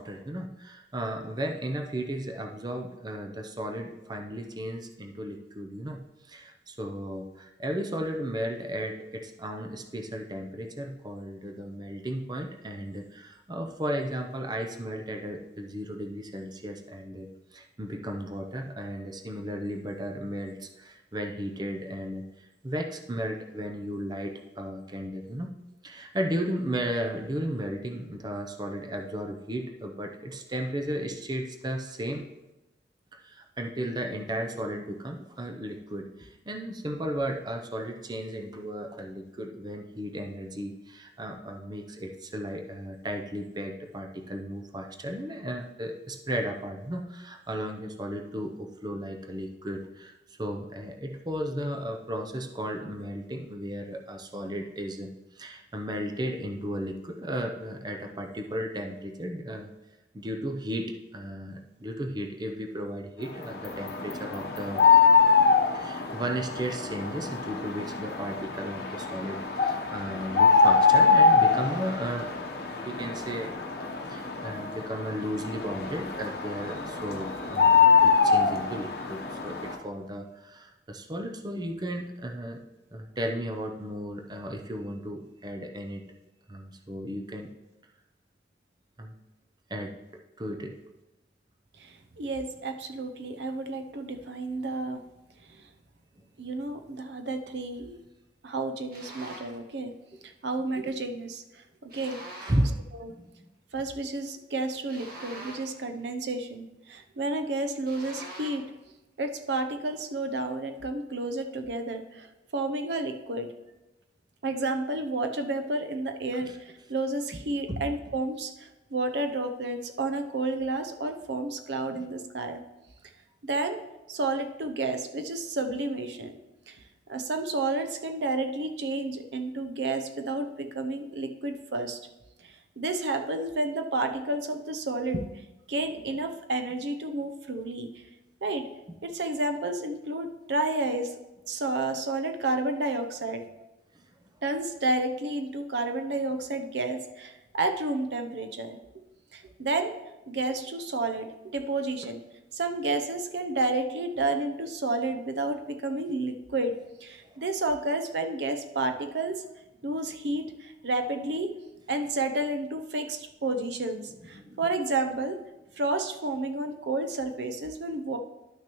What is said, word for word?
you know uh, when enough heat is absorbed, uh, the solid finally changes into liquid, you know so every solid melt at its own special temperature called the melting point. And uh, for example, ice melt at a zero degree Celsius and become water. And similarly, butter melts when heated, and wax melt when you light a candle. You know, and during me- during melting, the solid absorb heat, uh, but its temperature stays the same until the entire solid become a liquid. In simple word, a solid changes into a, a liquid when heat energy uh, uh, makes its li- uh, tightly packed particle move faster and uh, uh, spread apart, you know, allowing the solid to flow like a liquid. So uh, it was the uh, process called melting, where a solid is uh, melted into a liquid uh, uh, at a particular temperature. Uh, due to heat uh, due to heat if we provide heat, uh, the temperature of the one state changes, due to which the particle of the solid uh, move faster and become a, uh, we can say uh, become a loosely bonded uh, there. So uh, it changes into liquid. So it's for the, the solid. So you can uh, uh, tell me about more uh, if you want to add in it. Uh, so you can uh, add to it. Yes, absolutely. I would like to define the, you know, the other three, how changes matter, okay? How matter changes, okay? So, first, which is gas to liquid, which is condensation. When a gas loses heat, its particles slow down and come closer together, forming a liquid. Example, water vapor in the air loses heat and forms water droplets on a cold glass or forms cloud in the sky. Then solid to gas, which is sublimation. Uh, some solids can directly change into gas without becoming liquid first. This happens when the particles of the solid gain enough energy to move freely. Right? Its examples include dry ice, so- solid carbon dioxide turns directly into carbon dioxide gas at room temperature. Then, gas to solid deposition. Some gases can directly turn into solid without becoming liquid. This occurs when gas particles lose heat rapidly and settle into fixed positions. For example, frost forming on cold surfaces when wa-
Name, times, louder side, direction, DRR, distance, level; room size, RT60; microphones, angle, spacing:
voice 1, 0.0-6.0 6.3-25.5 25.8-32.3 33.1-50.1 50.4-59.7 60.1-64.8 65.7-72.3 72.7-73.6 73.9-82.6 82.9-86.1 86.5-87.5 89.0-89.1 89.7-90.8 102.4-102.8 103.1-103.3 116.4-116.6 117.7-117.8 143.9-144.0 157.3-157.4 164.2-164.6, equal, 25° right, 3 dB, 0.6 m, -35 dB
sound 1, 63.4-79.7, left 5 dB, 60° left, 1.0 m, -24 dB
voice 2, 91.8-95.0 96.4-98.0 98.4-99.9 100.4-101.4 101.8-102.2 103.7-108.6 109.2-112.3 112.5-113.5 114.4-122.6 123.4-123.8 124.1-126.3 126.7-126.8 127.1-132.0 132.4-135.2 135.7-137.9 138.4-138.7 139.0-141.1 141.5-143.4 144.4-148.8 149.3-149.9 150.3-152.2 152.5-159.4 159.8-161.5 161.9-165.4 165.8-168.2, right 2 dB, 75° right, 7 dB, 0.6 m, -31 dB
sound 2, 98.9-99.6 101.9-102.8 104.9-105.9 107.9-108.7, right 1 dB, 55° right, 1.7 m, -44 dB
11.5 x 6.0 x 3.0 m, 0.99 s
head